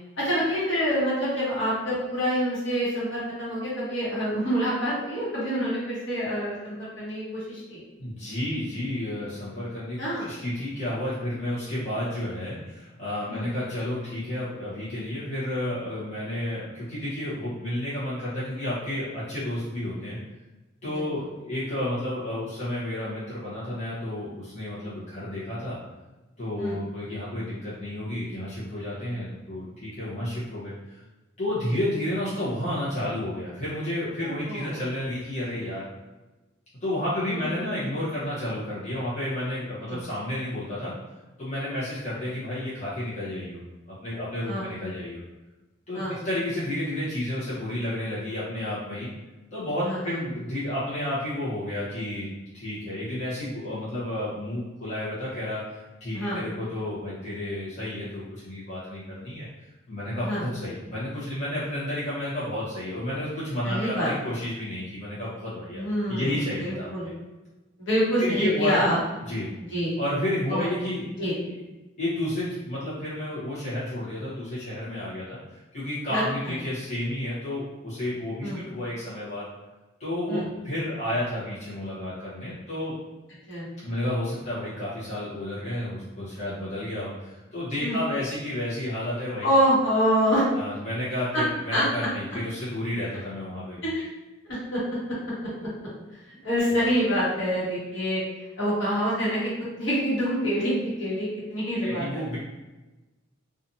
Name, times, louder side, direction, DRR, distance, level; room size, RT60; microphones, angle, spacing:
voice 1, 0.2-7.8 10.0-10.3 13.3-13.5 20.9-21.0 26.6-26.8 34.2-34.8 37.3-37.8 39.9-40.0 44.5-44.7 45.9-46.2 49.8-50.2 56.1-56.4 60.2-60.4 63.6-64.1 65.7-67.1 67.8-68.9 69.7-69.9 70.5-70.7 71.2-71.4 76.1-76.2 78.4-78.6 80.3-80.5 83.5-83.7 87.8-88.0 89.4-90.5 91.3-91.4 91.7-91.8 93.8-94.0 94.5-94.8 96.4-98.2 98.6-99.5 99.8-102.4, equal, 70° left, -8 dB, 1.2 m, -26 dB
voice 2, 8.0-20.2 20.8-25.8 26.4-31.0 31.4-35.9 36.8-40.9 41.4-43.6 44.0-45.2 45.9-49.1 49.5-52.3 52.5-59.5 59.9-65.8 66.1-66.9 68.2-68.9 69.2-69.5 70.0-71.1 72.0-79.4 80.0-82.9 83.8-89.4 90.5-93.8 101.8-102.4, left 1 dB, 35° left, -10 dB, 0.9 m, -31 dB
2.7 x 2.4 x 2.6 m, 1.1 s
head